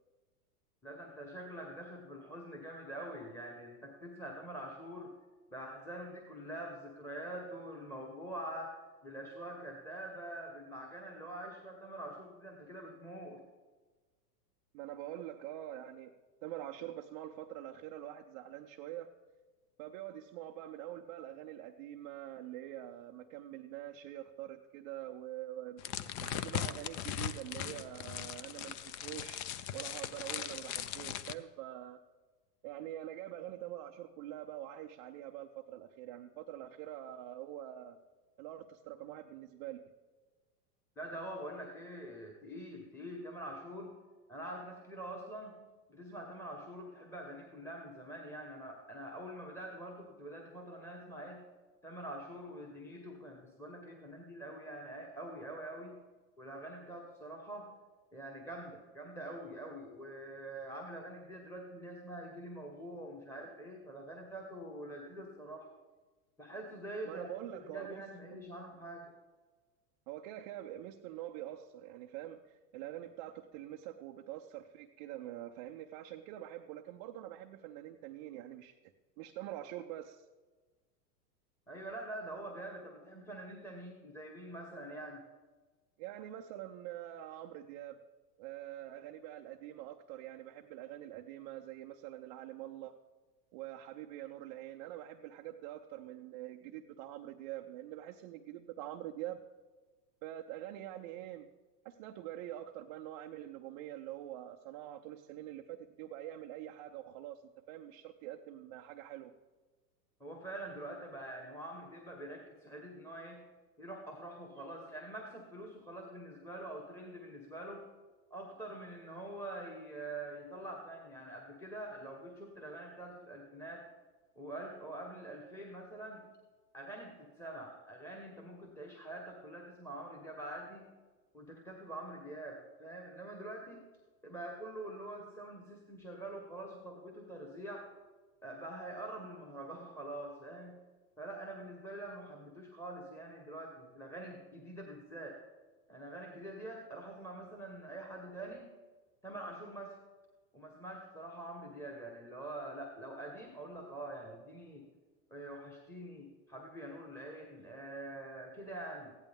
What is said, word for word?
لا ده انت شكلك داخل في الحزن جامد قوي، يعني انك تسمع تامر عاشور باحزانه دي كلها، بذكرياته الموجوعه، بالاشواق الكدابه، بالمعجنه اللي هو عايش فيها تامر عاشور دي، ده انت كده بتموت. ما انا بقول لك اه يعني تامر عاشور بسمعه الفتره الاخيره، الواحد زعلان شويه، فبيقعد يسمعه بقى من اول بقى الاغاني القديمه اللي هي ما كملناش، هي اختارت كده و- و- لحد بقى الاغاني الجديده اللي هي انا ما نسيتهوش ولا هقدر اقول انا ما بحبوش، فاهم؟ ف يعني انا جايب اغاني تامر عاشور كلها بقى وعايش عليها بقى الفتره الاخيره، يعني الفتره الاخيره هو الارتست رقم واحد بالنسبه لي. لا ده هو بقول لك ايه، تقيل تقيل تامر عاشور. انا اعرف ناس كتيره اصلا بتسمع تامر عاشور وبتحب اغانيه كلها من زمان. يعني انا انا اول ما بدات برضه كنت بدات فتره ان انا اسمع ايه، تامر عاشور ودنيته كان، بس بقول لك ايه، فنان تقيل قوي يعني، قوي قوي قوي. والاغاني بتاعته الصراحه يعني جامده جامده قوي قوي. وعامل اغاني جديده دلوقتي اللي هي اسمها يجيلي موجوع ومش عارف ايه، فالاغاني بتاعته لذيذه الصراحه. بحسه زيه ما زي انا بقول عمرو لك هو دياب يعني، ما بص، يقلش عنه في حاجه. هو كده كده ميزته ان هو بيأثر، يعني فاهم؟ الاغاني بتاعته بتلمسك وبتأثر فيك كده، ما- فاهمني؟ فعشان كده بحبه، لكن برضه انا بحب فنانين تانيين يعني، مش مش تامر عاشور بس. ايوه لا لا ده هو جامد. طب بتحب فنانين تانيين زي مين مثلا يعني؟ يعني مثلا آه، عمرو دياب، آه، اغاني بقى القديمه اكتر، يعني بحب الاغاني القديمه زي مثلا العالم الله وحبيبي يا نور العين. انا بحب الحاجات دي اكتر من الجديد بتاع عمرو دياب، لان بحس ان الجديد بتاع عمرو دياب بقت اغاني يعني ايه، حاسس انها تجاريه اكتر بقى، ان هو عامل النجوميه اللي هو صنعها طول السنين اللي فاتت دي، وبقى يعمل اي حاجه وخلاص، انت فاهم؟ مش شرط يقدم حاجه حلوه. هو فعلا دلوقتي بقى يعني، هو عمرو دياب بقى بيركز في حته ان هو ايه، يروح افراح وخلاص، يعني مكسب فلوس وخلاص بالنسبه له، او ترند بالنسبه له، اكتر من ان هو ي- يطلع فن. يعني قبل كده لو جيت شفت الاغاني بتاعته في الالفينات والف او قبل الالفين مثلا، اغاني بتتسمع، اغاني انت ممكن تعيش حياتك كلها تسمع عمرو دياب عادي وتكتفي بعمرو دياب، فاهم؟ انما دلوقتي بقى كله اللي هو الساوند سيستم شغال وخلاص، وتخبيط وترزيع، بقى هيقرب للمهرجان خلاص، فاهم؟ فلا انا بالنسبه لي لا، ما حبيتوش خالص يعني دلوقتي في الاغاني الجديده بالذات. يعني الاغاني الجديده ديت اروح اسمع مثلا اي حد تاني، تامر عاشور مثلا، وما اسمعش الصراحه عمرو دياب. يعني اللي هو لا، لو قديم اقول لك اه يعني اديني آه، وحشتيني، حبيبي يا نور العين، آه كده يعني.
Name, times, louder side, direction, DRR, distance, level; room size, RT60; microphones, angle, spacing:
voice 1, 0.8-5.1 5.5-13.4 41.0-44.0 44.3-45.6 45.9-51.4 51.8-56.0 56.4-57.7 58.1-65.7 66.4-67.3 67.6-69.1 81.7-85.2 110.2-113.4 113.8-117.9 118.3-123.9 124.4-126.2 126.7-130.9 131.3-133.8 134.2-137.9 138.4-140.8 141.2-145.4 145.9-148.7 149.2-150.0 150.5-154.9 155.3-159.2, right 1 dB, 5° left, 2 dB, 1.2 m, -45 dB
voice 2, 14.7-19.1 19.8-29.5 29.7-32.0 32.6-38.0 38.4-39.8 67.0-68.0 70.1-78.8 79.2-80.3 86.0-88.0 88.4-92.9 93.5-99.4 100.2-101.5 101.8-109.3, right 13 dB, 30° right, 3 dB, 0.3 m, -45 dB
sound 1, 25.8-31.3, left 10 dB, 45° left, 0.6 m, -39 dB
15.5 x 10.5 x 3.6 m, 1.3 s
hypercardioid pair, 120°, 48 cm